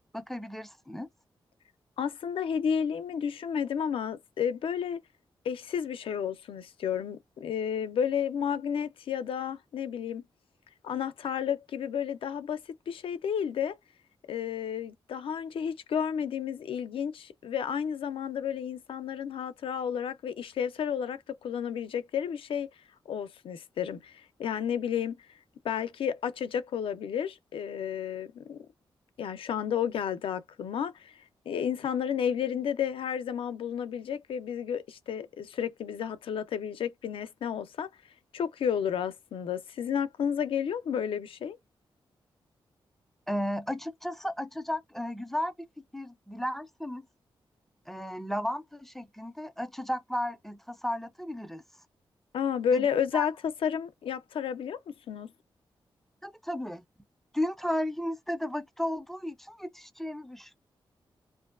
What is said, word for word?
bakabilirsiniz. Aslında hediyeliğimi düşünmedim ama e, böyle eşsiz bir şey olsun istiyorum. E, böyle magnet ya da ne bileyim anahtarlık gibi böyle daha basit bir şey değil de e, daha önce hiç görmediğimiz ilginç ve aynı zamanda böyle insanların hatıra olarak ve işlevsel olarak da kullanabilecekleri bir şey olsun isterim. Yani ne bileyim belki açacak olabilir. E, yani şu anda o geldi aklıma. E, insanların evlerinde de her zaman bulunabilecek ve bizi gö- işte sürekli bizi hatırlatabilecek bir nesne olsa çok iyi olur aslında. Sizin aklınıza geliyor mu böyle bir şey? Ee, Açıkçası açacak e, güzel bir fikir dilerseniz e, lavanta şeklinde açacaklar e, tasarlatabiliriz. Aa, Ve böyle özel tasarım yaptırabiliyor musunuz? tabii tabii düğün tarihinizde de vakit olduğu için yetişeceğini düşün.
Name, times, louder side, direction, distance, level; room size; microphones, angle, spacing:
voice 1, 0.1-1.1 43.3-45.5 45.9-47.1 47.9-51.6 52.7-52.9 53.1-53.3 56.2-56.8 57.3-60.6, equal, 5° left, 0.3 m, -34 dB
voice 2, 2.0-5.0 5.4-10.2 10.8-12.6 12.9-13.8 14.3-22.7 23.1-25.3 25.6-28.7 29.2-37.9 38.3-41.6 52.3-55.3, left 8 dB, 85° left, 0.4 m, -32 dB
2.5 x 2.3 x 2.3 m
wide cardioid pair, 115°, 9 cm